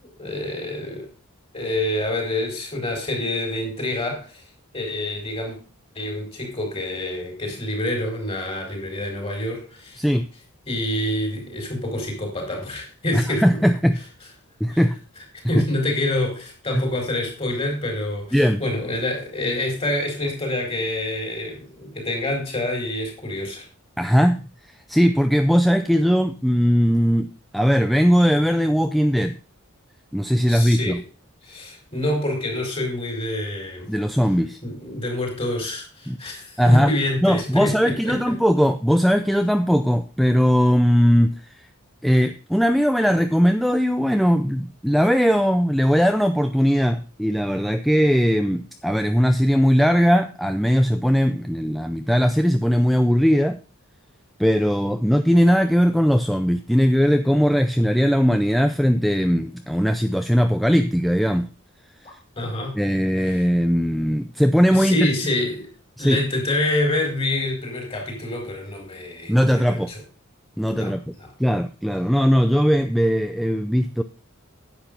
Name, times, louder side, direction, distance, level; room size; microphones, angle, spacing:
voice 1, 0.2-1.1 1.5-4.4 4.7-5.6 5.9-10.1 10.7-13.4 14.7-14.8 15.5-23.7 30.5-31.0 31.4-33.9 34.6-38.1 62.4-62.8 63.3-63.4 64.7-65.7 66.0-70.0 70.7-70.9 71.2-71.3, left 1 dB, 25° left, 4.5 m, -27 dB
voice 2, 13.1-14.0 14.6-15.0 15.5-15.6 16.7-16.8 18.3-18.6 24.0-29.4 30.1-31.0 33.9-34.6 36.1-36.2 36.6-36.9 37.2-41.7 42.0-53.6 54.4-61.5 62.1-62.2 62.8-65.1 66.0-66.2 69.3-69.9 70.6-71.1 71.4-74.0, equal, ahead, 0.4 m, -19 dB
10.5 x 8.1 x 5.2 m
head